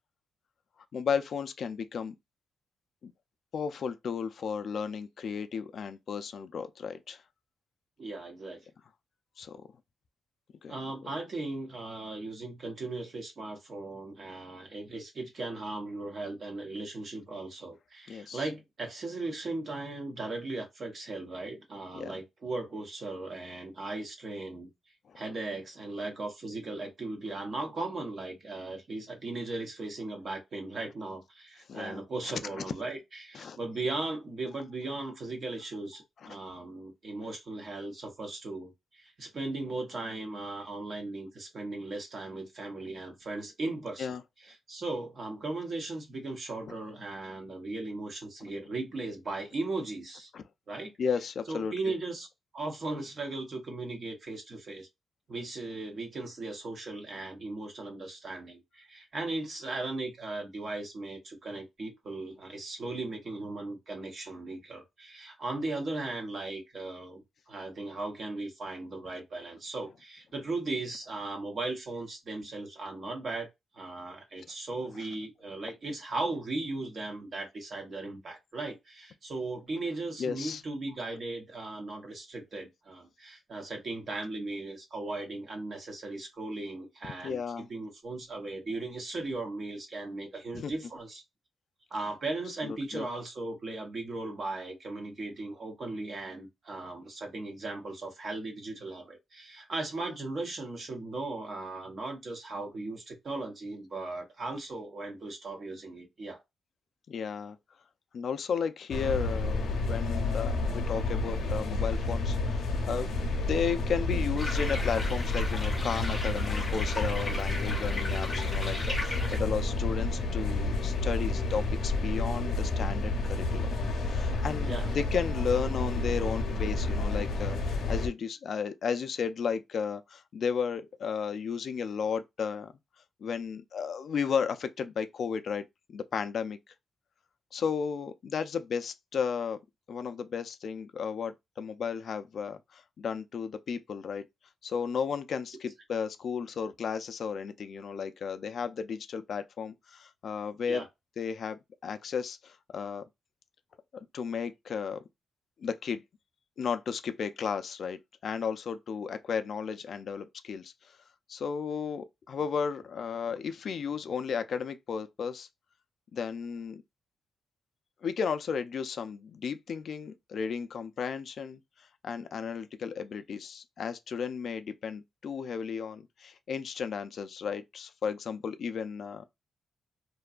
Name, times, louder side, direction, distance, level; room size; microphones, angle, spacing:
voice 1, 0.9-2.1 3.0-3.1 3.5-7.2 9.4-9.6 10.6-10.8 11.0-11.1 18.1-18.4 21.9-22.1 25.1-25.2 31.7-32.6 33.3-33.6 36.2-36.4 44.0-44.2 50.3-50.4 51.0-51.7 80.2-80.6 87.2-87.7 90.5-90.7 92.6-93.1 107.1-107.6 108.1-123.7 124.1-132.7 133.2-136.6 137.5-139.6 139.9-144.3 144.6-150.8 151.2-153.0 154.1-155.0 155.6-156.0 156.6-160.7 161.3-165.5 166.1-166.8 168.0-171.6 172.0-179.3, left 6 dB, 50° left, 0.3 m, -34 dB
voice 2, 8.0-8.7 10.7-24.7 25.1-44.1 44.4-50.3 50.7-50.9 51.5-54.9 55.3-73.5 73.7-91.2 91.9-106.4 124.6-125.0 150.7-150.9, right 2 dB, 40° right, 0.8 m, -37 dB
sound 1, 108.9-128.1, left 2 dB, 80° left, 0.7 m, -30 dB
sound 2, 114.4-119.4, left 2 dB, 15° left, 0.7 m, -37 dB
2.6 x 2.2 x 2.4 m
wide cardioid pair, 170°, 0 cm